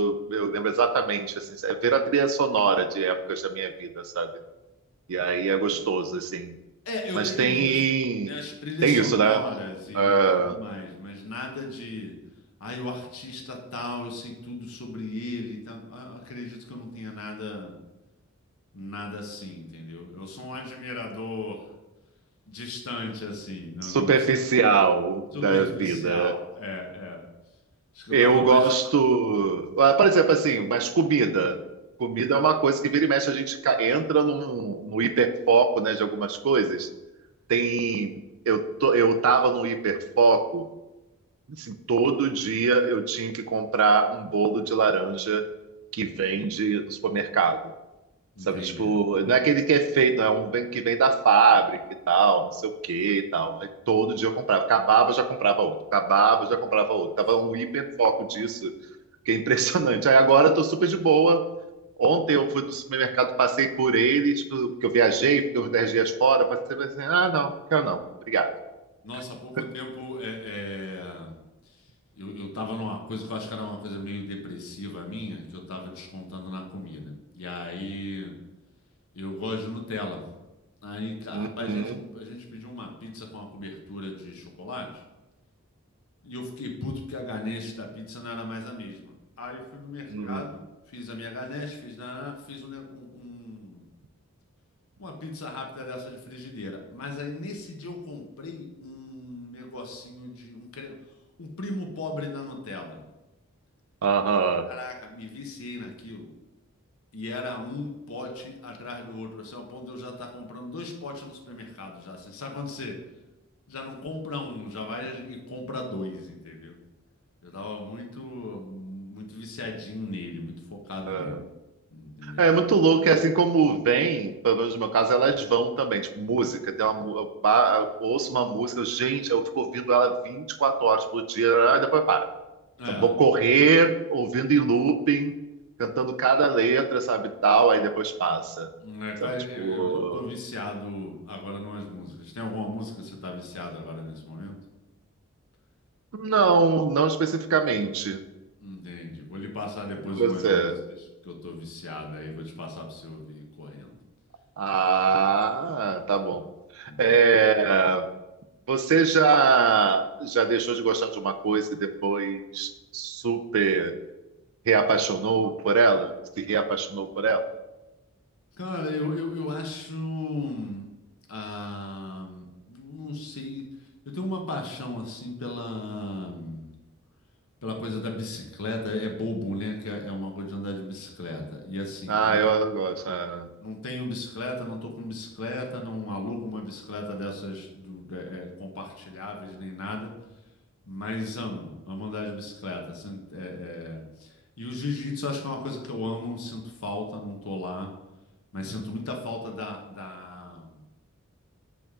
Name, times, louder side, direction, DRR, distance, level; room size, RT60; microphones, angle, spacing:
voice 1, 0.0-4.3 5.1-6.6 7.1-8.3 8.8-9.5 9.9-10.6 23.8-26.4 28.1-31.6 32.0-36.9 37.5-38.1 38.5-40.7 41.6-45.5 45.9-47.6 48.5-51.8 52.1-58.7 59.3-61.5 62.0-68.0 68.3-68.5 69.6-69.7 81.3-82.0 90.1-90.5 104.0-104.7 121.1-121.4 122.4-132.3 132.9-135.3 135.8-138.7 139.2-139.3 139.6-140.2 146.1-148.2 150.2-150.7 154.6-156.4 156.8-158.1 158.7-163.9 164.7-167.5 182.1-183.5, right 5 dB, 80° right, 11 dB, 0.5 m, -22 dB
voice 2, 6.8-7.8 8.3-12.2 12.6-17.8 18.7-21.7 22.5-24.3 25.3-27.3 27.9-28.7 48.4-48.9 69.0-71.4 72.2-78.3 79.1-80.3 80.8-85.0 86.2-90.6 90.9-93.9 95.0-101.0 101.4-103.0 104.7-106.3 107.1-113.0 113.7-116.8 117.4-121.4 121.9-122.5 132.8-133.1 138.8-144.6 148.6-150.7 151.2-154.0 156.9-157.2 168.6-170.9 171.3-173.6 174.0-176.7 177.6-182.5 183.6-190.1 190.9-197.9 198.5-200.8, left 2 dB, 90° left, 3 dB, 1.1 m, -36 dB
6.5 x 5.0 x 3.7 m, 1.0 s
head